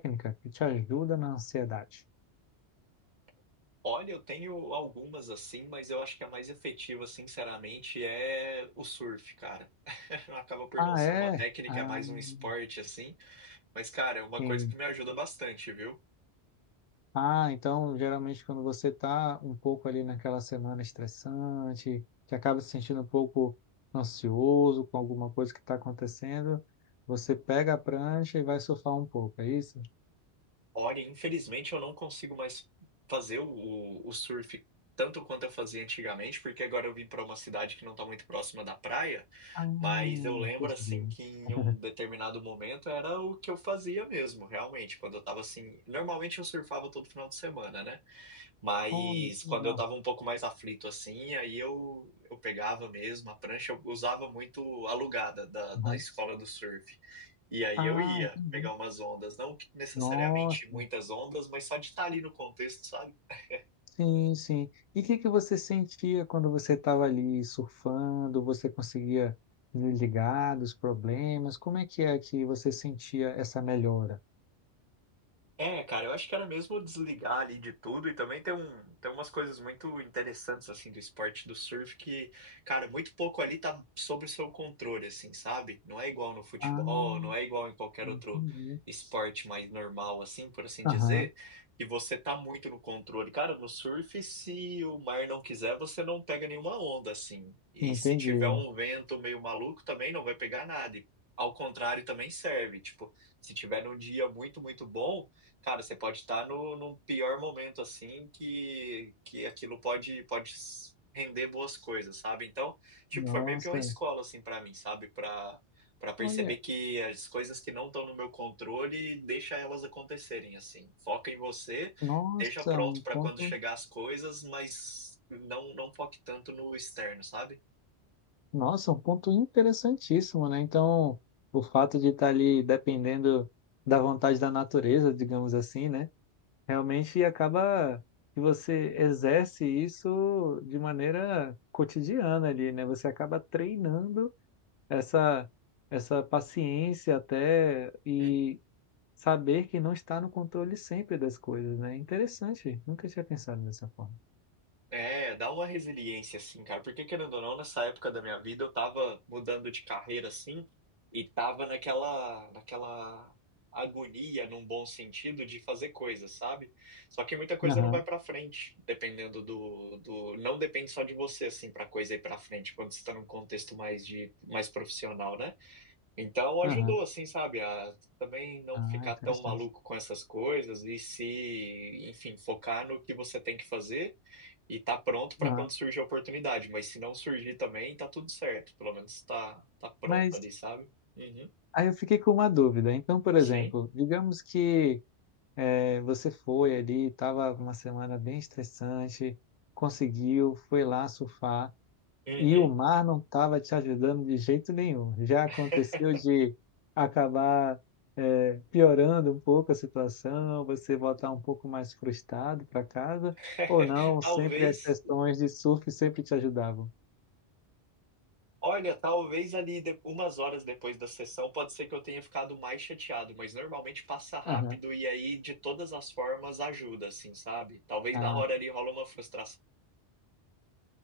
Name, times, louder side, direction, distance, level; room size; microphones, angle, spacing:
voice 1, 0.0-2.0 10.8-11.4 11.7-12.5 14.4-14.7 17.1-22.0 22.3-23.5 23.9-26.6 27.1-29.9 39.6-40.5 40.9-41.0 41.5-41.8 48.9-49.8 55.8-56.0 57.8-58.7 60.0-60.8 64.0-64.7 64.9-69.3 69.7-74.2 86.6-87.3 88.0-88.8 90.8-91.3 97.8-98.6 113.1-113.9 116.2-116.5 122.0-123.5 128.5-131.2 131.5-133.5 133.9-136.1 136.7-138.0 138.4-144.3 144.9-145.5 145.9-148.6 149.2-154.1 167.6-168.0 176.6-176.9 178.7-179.1 179.5-179.6 185.4-185.7 190.1-190.3 191.7-195.0 195.6-199.3 199.8-201.7 202.4-206.5 207.0-207.8 208.2-213.3 213.7-216.9 224.5-224.8 228.1-228.4, left 9 dB, 80° left, 0.9 m, -29 dB
voice 2, 3.8-16.0 30.7-32.6 33.1-34.6 35.0-52.1 52.4-63.6 75.6-101.0 101.4-105.2 105.6-115.6 116.0-127.6 148.2-148.3 154.9-160.6 161.1-163.3 163.7-177.9 178.2-190.9 191.2-191.5 193.4-193.7 202.3-202.7 205.5-206.0 213.4-214.9 218.6-229.6, right 1 dB, 40° right, 1.6 m, -37 dB
4.2 x 3.1 x 3.2 m
omnidirectional pair, 1.2 m